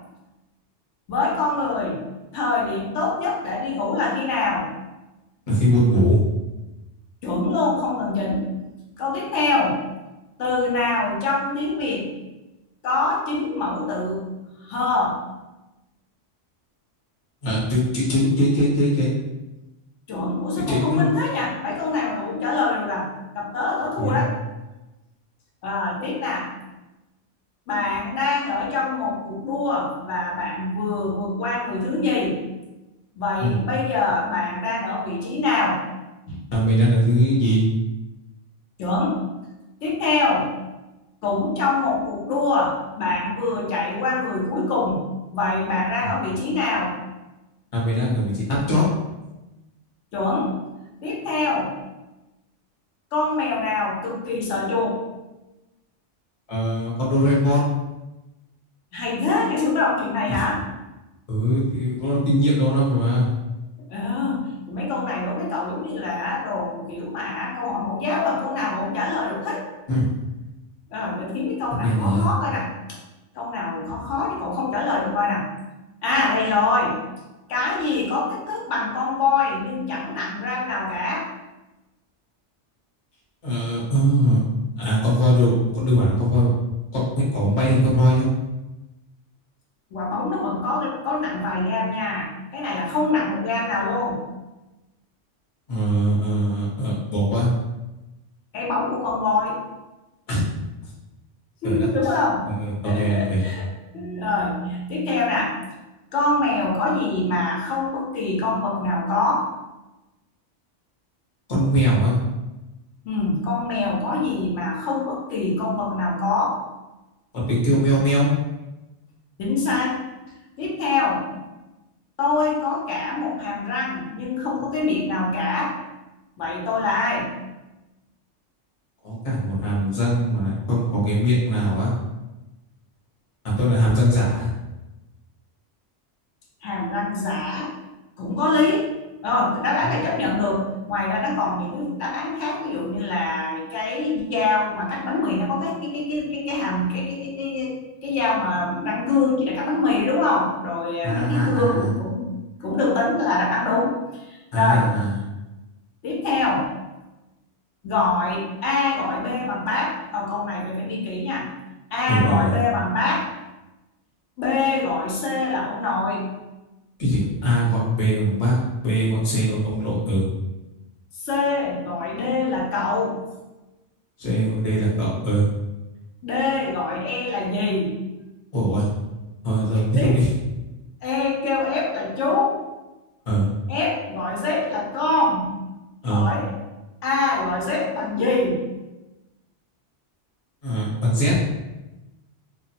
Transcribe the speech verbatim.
Với con người, thời điểm tốt nhất để đi ngủ là khi nào? Là khi buồn ngủ. Chuẩn luôn, không cần chỉnh. Câu tiếp theo, từ nào trong tiếng Việt có chính mẫu tự hờ? À, chữ chữ chữ chữ chữ chữ chữ. Chuẩn, của sư phụ thông minh thế nhỉ? Mấy câu nào cũng trả lời được là cặp tớ có thua đó. À, tiếp nào. Bạn đang ở trong một cuộc đua và bạn vừa vượt qua người thứ nhì. Vậy ừ. bây giờ bạn đang ở vị trí nào? À, mình đang ở thứ gì? Chuẩn. Tiếp theo, cũng trong một cuộc đua, bạn vừa chạy qua người cuối cùng. Vậy bạn đang ở vị trí nào? À, mình đang ở vị trí tắt chót. Chuẩn. Tiếp theo, con mèo nào cực kỳ sợ chuột? Ờ, con Doraemon. Hay thế, cái chú đọc chuyện này hả? Ừ, thì có kinh nghiệm đó đâu mà. Ờ, mấy câu này của mấy cậu giống như là đồ kiểu mà câu hỏi mẫu giáo là câu nào cũng trả lời được hết. Ừ. Rồi, mình kiếm cái câu nào khó khó coi nè. Câu nào khó khó thì cậu không trả lời được coi nè. À, đây rồi. Cái gì có kích thước bằng con voi nhưng chẳng nặng gram nào cả? Ờ, à, con voi được, con đưa bạn con voi, con cái cổng bay con voi không? Quả bóng nó vẫn có có nặng vài gram nha, cái này là không nặng một gram nào luôn. Ờ, ờ, ờ, bỏ qua. Cái bóng của con voi. Đúng không? Ok, ok. Rồi, tiếp theo nè. Con mèo có gì mà không bất kỳ con vật nào có? Con mèo á? Ừ, con mèo có gì mà không bất kỳ con vật nào có? Con tiếng kêu meo meo. Chính xác. Tiếp theo, tôi có cả một hàm răng nhưng không có cái miệng nào cả. Vậy tôi là ai? Có cả một hàm răng mà không có cái miệng nào á? À, tôi là hàm răng giả. Hàm răng giả cũng có lý. Ờ, đáp án này chấp nhận được. Ngoài ra nó còn những cái đáp án khác, ví dụ như là cái dao mà cắt bánh mì nó có cái cái cái cái cái, cái hàm cái cái cái cái, cái dao mà răng cưa chỉ để cắt bánh mì đúng không? Rồi à, cái cưa cũng cũng được tính là đáp án đúng. Rồi à. Tiếp theo, gọi A gọi B bằng bác. Ở câu này phải đi kỹ nha. A gọi B bằng bác, B gọi C là ông nội. Cái gì? A gọi B bằng bác, B gọi C là ông nội. Ừ. C gọi D là cậu. C gọi D là cậu. Ừ. D gọi E là gì? Ủa ờ, rồi tiếp đi. E kêu F là chú. Ừ. F gọi Z là con. Ừ. Hỏi A gọi Z bằng gì? Ừ, bằng Z.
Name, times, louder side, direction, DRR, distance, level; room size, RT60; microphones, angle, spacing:
voice 1, 1.1-2.0 2.3-4.7 7.2-8.5 9.0-9.8 10.4-12.1 12.8-14.3 14.6-15.2 20.1-24.3 25.6-26.5 27.7-32.4 33.2-35.8 36.3-36.4 38.8-39.2 39.8-40.5 41.2-45.0 45.3-47.0 50.1-50.5 51.0-51.7 53.1-55.0 58.9-60.6 63.9-69.6 70.9-73.0 73.4-75.5 76.0-77.0 77.5-81.3 89.9-94.2 98.5-99.6 101.6-102.5 102.8-105.5 106.1-109.5 113.0-116.6 119.4-120.0 120.6-121.2 122.2-125.8 126.4-127.3 136.6-137.7 138.2-138.9 139.2-154.0 154.3-154.9 156.0-156.7 157.8-161.5 161.9-163.3 164.4-166.2 171.3-173.2 176.2-178.0 180.0-180.2 181.0-182.6 183.7-185.6 186.1-186.5 187.0-188.6, left 3 dB, 80° left, -2 dB, 0.9 m, -24 dB
voice 2, 5.5-6.2 17.4-19.1 20.7-21.1 24.0-24.2 33.4-33.5 36.5-37.6 47.7-48.8 56.5-57.7 61.3-63.2 69.9-70.1 71.8-72.3 83.4-84.4 84.8-86.5 86.9-88.3 95.7-97.5 100.3-100.4 100.8-100.9 101.6-101.9 102.6-103.4 111.5-112.2 117.5-118.3 129.0-131.9 133.4-134.5 139.8-140.0 151.0-151.9 154.5-155.2 162.1-162.5 167.0-168.6 168.8-170.2 174.2-175.4 178.5-178.9 179.4-180.3 183.3-183.4 186.0-186.2 190.6-191.4, equal, 35° left, -5 dB, 0.7 m, -21 dB
2.2 x 2.1 x 2.7 m, 1.0 s
omnidirectional pair, 1.2 m